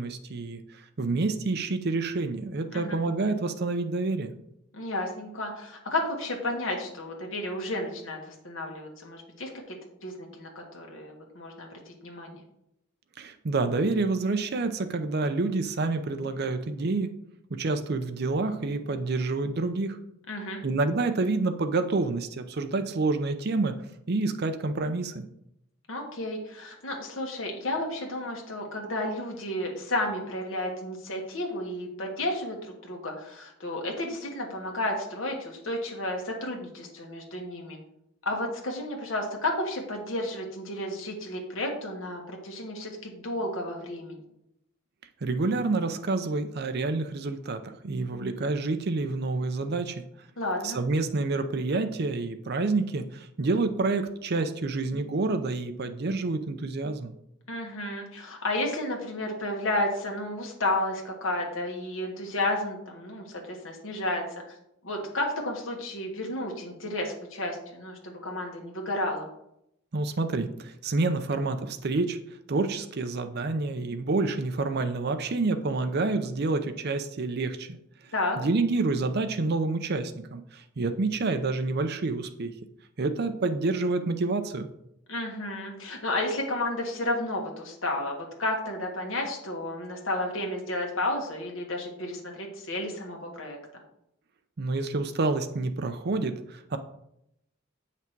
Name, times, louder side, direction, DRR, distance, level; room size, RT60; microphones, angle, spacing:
voice 1, 0.0-4.3 13.2-17.1 17.5-20.0 20.6-23.8 24.1-25.2 45.2-50.0 50.6-57.1 69.9-72.2 72.5-77.8 78.0-82.5 83.0-84.7 94.6-96.8, right 3 dB, 55° right, 8 dB, 0.6 m, -28 dB
voice 2, 4.7-9.8 10.0-12.4 20.3-20.6 25.9-37.8 38.2-44.2 50.4-50.8 57.5-64.5 64.8-69.3 78.1-78.4 85.1-93.6, left 1 dB, 75° left, 1 dB, 1.7 m, -32 dB
8.2 x 5.8 x 4.6 m, 0.78 s
head